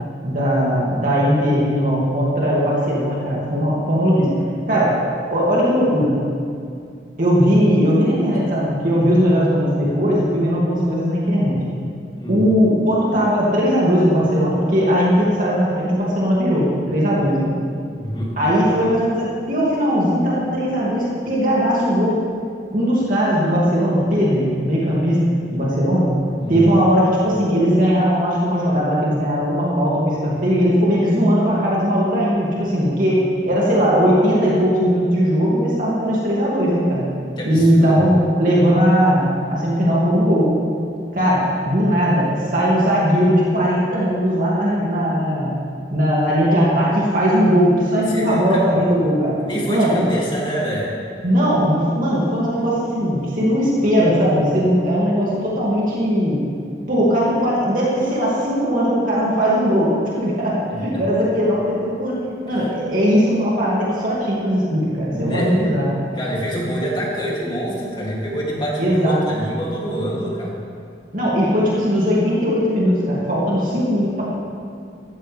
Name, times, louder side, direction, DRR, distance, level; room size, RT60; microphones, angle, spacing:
voice 1, 0.2-4.3 4.7-5.0 5.3-6.1 7.2-11.6 12.3-17.6 18.4-22.2 22.7-25.2 25.5-26.1 26.5-37.0 37.4-40.5 41.1-45.5 45.9-49.3 49.7-50.1 51.2-56.4 56.9-59.9 60.2-62.2 62.4-66.0 68.8-69.2 71.1-74.2, equal, 50° right, -6 dB, 2.6 m, -18 dB
voice 2, 18.0-18.3 26.4-26.6 37.4-38.0 48.1-48.6 49.4-50.9 62.5-62.6 65.1-65.6 66.2-70.6, equal, 25° left, -5 dB, 2.8 m, -26 dB
15.0 x 14.0 x 3.5 m, 2.3 s
head